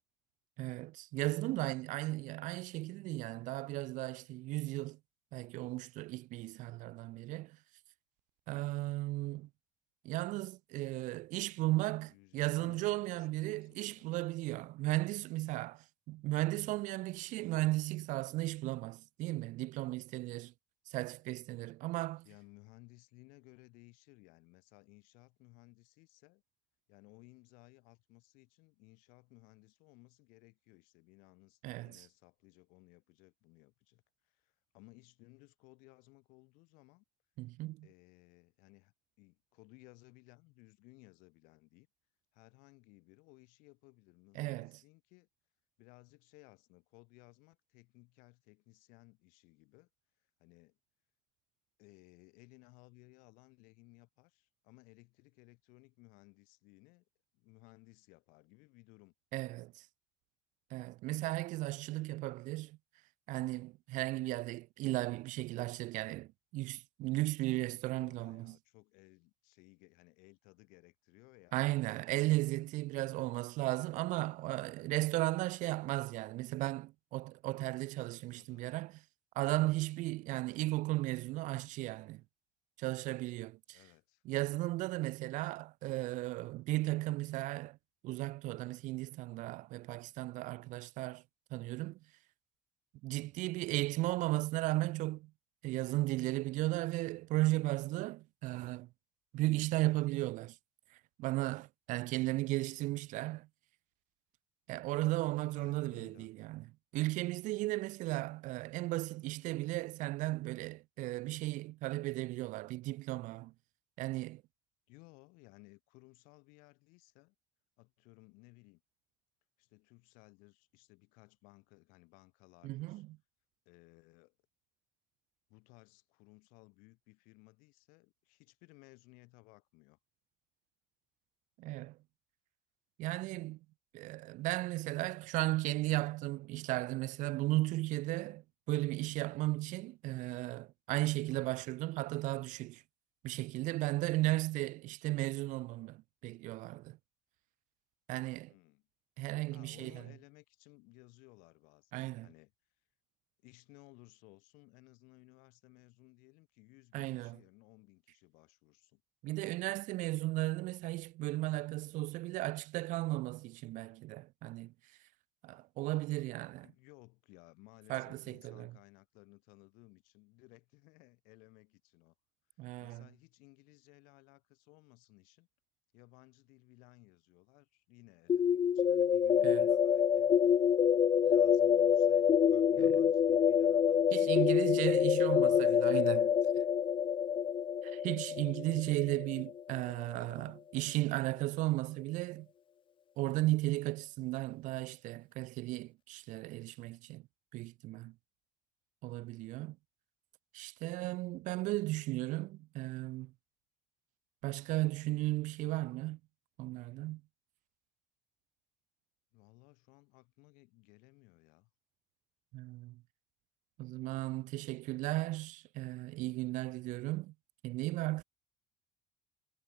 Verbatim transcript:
Evet. Yazılım da aynı, aynı, aynı şekilde değil yani. Daha biraz daha işte yüz yıl belki olmuştur ilk bilgisayarlardan beri. Eee, Yalnız eee, iş bulmak yüz yıl yazılımcı değil, olmayan biri yüz bin yıl iş olmuş. bulabiliyor. Mühendis mesela mühendis olmayan bir kişi mühendislik sahasında iş bulamaz, değil mi? Diploma istenir, sertifika istenir ama Yani mühendisliğine göre değişir yani. Mesela inşaat mühendisi ise yani o imzayı atması için inşaat mühendisi olması gerekiyor. İşte binanın stilini evet. hesaplayacak, onu yapacak, bunu yapacak. Ama iş dümdüz kod yazmak olduğu zaman Hı hı. eee, yani h- kodu yazabilen, düzgün yazabilen değil, herhangi biri o işi yapabilir. Evet. Mühendisliğin ki birazcık şey aslında kod yazmak tekniker, teknisyen işi gibi. Hani Eee, eline havyayı alan lehim yapar ama elektrik elektronik mühendisliğini mühendis yapar gibi bir durum. Evet. Evet. Mesela herkes aşçılık yapabilir. Yani herhangi bir yerde illa bir, bir şekilde aşçılık yani lüks, lüks bir restoran bile Bayağı olmaz. çok el şeyi ge- hani el tadı gerektiriyor ya. Aynen. El lezzeti biraz olması lazım ama e, restoranlar şey yapmaz yani. Mesela ben ot- otelde çalışmıştım bir ara. Adam hiçbir yani ilkokul mezunu aşçı yani. Çalışabiliyor. Evet. Yazılımda da mesela e, bir takım mesela Uzak Doğu'da mesela Hindistan'da ve Pakistan'da arkadaşlar tanıyorum. Ciddi bir eğitim olmamasına rağmen çok yazılım dilleri biliyorlar ve proje bazlı e, büyük işler yapabiliyorlar. Bana yani kendilerini geliştirmişler. E, orada olmak zorunda da bile Aynen. değil yani. Ülkemizde yine mesela e, en basit işte bile senden böyle e, bir şey talep edebiliyorlar. Bir diploma. Yani Yo yani kurumsal bir yer değilse atıyorum ne bileyim işte Turkcell'dir işte birkaç banka hani hı hı, bankalardır. Eee, bu tarz kurumsal büyük bir firma değilse hiçbir mezuniyete bakmıyor. evet. Yani e, ben mesela şu an kendi yaptığım işlerde mesela bunu Türkiye'de böyle bir iş yapmam için e, aynı şekilde başvurdum. Hatta daha düşük bir şekilde. Ben de üniversite işte mezun olmamı bekliyorlardı. Yani Hmm. herhangi bir Ha, onu şeyden. elemek için yazıyorlar bazen. Aynen. Yani iş ne olursa olsun en azından üniversite mezunu diyelim ki yüz bin kişi Aynen. yerine on bin kişi başvursun. Bir de üniversite mezunlarının mesela hiç bölüm alakası olsa bile açıkta kalmaması için belki de. Hani e, olabilir yani. Yok ya Farklı maalesef insan sektörler. kaynaklarını tanıdığım için direkt elemek için o. Ha, Mesela hiç İngilizce ile alakası olmasın işin. Yabancı dil bilen yazıyorlar yine elemek için. Hani bir gün olur evet. da belki lazım olursa ö- yabancı dil bilen adam Hiç olsun diye. İngilizce işi olmasa bile aynen. Hiç İngilizce ile bir e, işin alakası olmasa bile orada nitelik açısından daha işte kaliteli kişilere erişmek için büyük ihtimal olabiliyor. İşte ben böyle düşünüyorum. E, başka düşündüğün bir şey var mı onlardan? Vallahi şu an aklıma ge- gelemiyor ya. E, o zaman teşekkürler. E, iyi günler diliyorum. Kendine iyi bak.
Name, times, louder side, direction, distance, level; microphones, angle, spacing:
voice 1, 0.6-5.0 5.3-7.6 8.5-9.5 10.0-20.5 20.9-22.2 31.6-32.0 37.4-37.9 44.4-44.7 59.3-59.7 60.7-62.8 63.3-68.6 71.5-78.9 79.4-82.2 82.8-83.8 84.3-87.8 88.0-91.2 91.5-92.0 93.0-95.3 95.6-98.9 99.3-100.5 101.2-103.5 104.7-106.6 106.9-113.5 114.0-114.4 122.6-123.2 131.6-132.0 133.0-133.6 133.9-142.8 143.2-147.0 148.1-148.5 149.2-149.9 151.9-152.3 156.9-157.4 159.2-164.7 165.4-166.7 167.9-168.7 172.6-173.1 179.4-179.7 182.8-182.9 184.1-186.3 187.8-192.5 193.2-197.2 197.5-198.1 199.0-199.8 200.5-203.3 204.4-206.2 206.6-207.2 212.5-213.0 213.8-217.3 217.6-218.2, right 19 dB, 60° right, 0.6 m, -35 dB
voice 2, 11.9-14.1 22.2-26.4 26.9-37.0 37.8-41.9 42.3-45.3 45.8-49.9 50.4-50.8 51.8-57.0 57.3-59.1 67.7-71.6 78.4-78.7 83.7-84.2 99.8-100.1 105.5-106.3 114.9-117.3 117.8-118.8 119.6-123.0 123.7-124.4 125.5-130.0 148.5-148.8 149.2-152.5 153.4-159.0 166.6-172.1 172.8-175.5 175.9-180.4 181.2-185.3 209.3-211.7, left 28 dB, 70° left, 7.5 m, -60 dB
sound 1, 178.3-190.0, left 8 dB, 35° left, 0.6 m, -27 dB
hypercardioid pair, 60°, 15 cm